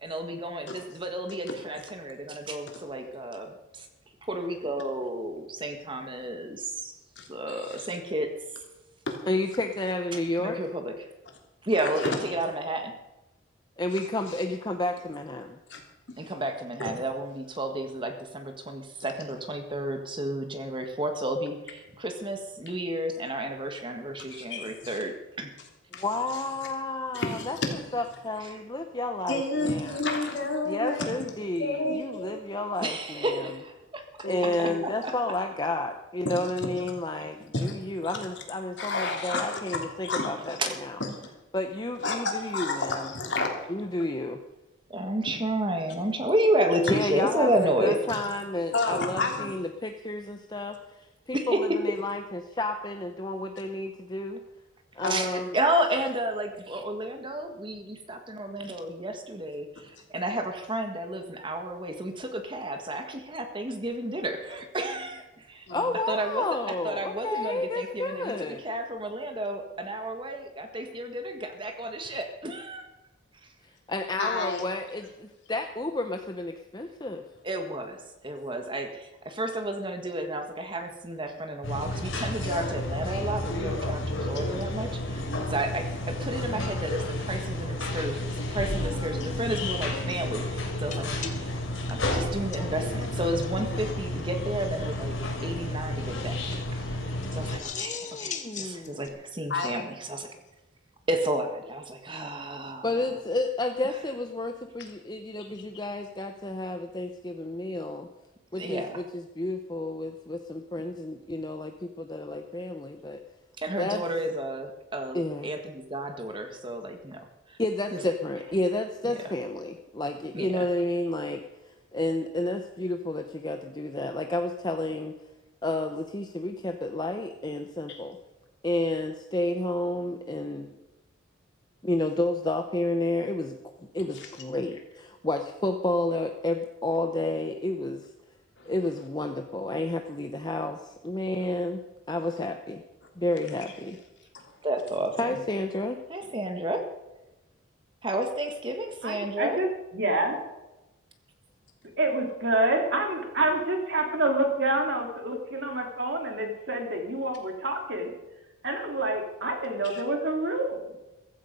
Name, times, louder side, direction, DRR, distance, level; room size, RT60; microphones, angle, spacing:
voice 1, 0.0-3.8 4.2-6.9 7.3-8.3 10.4-10.9 11.6-12.9 16.2-25.5 32.8-34.3 34.6-34.7 35.0-35.1 44.9-48.0 51.3-51.6 55.1-65.6 66.1-66.5 66.8-68.3 68.6-72.9 77.4-78.0 78.2-85.2 85.5-91.6 91.9-95.1 95.4-96.4 96.7-97.0 97.3-100.3 101.1-102.9 108.6-109.0 113.6-117.6 119.0-119.2 120.3-120.6 144.6-145.4 146.1-146.8 148.0-149.6, right 1 dB, 25° right, 6 dB, 1.6 m, -31 dB
voice 2, 7.2-7.9 9.1-9.2 12.0-12.2 15.7-15.8 24.3-25.0 25.9-26.0 27.1-27.7 29.3-31.3 31.6-32.4 34.2-34.9 36.2-36.3 37.5-37.8 38.8-40.6 41.0-41.1 42.0-43.5 46.9-47.0 48.1-48.2 48.7-49.5 55.0-55.2 65.7-65.9 74.2-74.6 84.3-84.4 89.2-89.3 99.5-99.7 127.9-128.0 134.1-134.3 138.6-138.7 144.3-144.5 159.8-160.0, left 3 dB, 60° left, 2 dB, 3.3 m, -31 dB
voice 3, 9.3-10.6 13.8-15.6 26.0-27.6 27.9-30.0 30.6-33.6 34.2-41.0 41.5-43.1 43.7-44.4 46.9-54.4 55.0-55.5 65.7-68.6 73.6-77.2 97.7-99.2 102.8-108.1 108.5-113.2 113.8-114.0 115.1-115.5 117.6-125.1 125.6-128.2 128.6-130.8 131.8-138.1 138.6-141.8 142.1-142.8 143.2-144.0 145.2-146.0, left 2 dB, 20° left, 6 dB, 0.7 m, -31 dB
sound 1, 81.6-97.6, left 1 dB, 85° left, 3.8 m, -31 dB
sound 2, 90.9-93.2 93.4-93.6 93.9-94.0 94.2-94.3 97.2-99.1, left 7 dB, 35° left, 1.5 m, -39 dB
voice 4, 149.0-149.7 149.9-150.4 152.0-158.1 158.6-160.8, right 2 dB, 60° right, 3 dB, 2.8 m, -27 dB
15.0 x 15.0 x 5.3 m, 1.0 s
head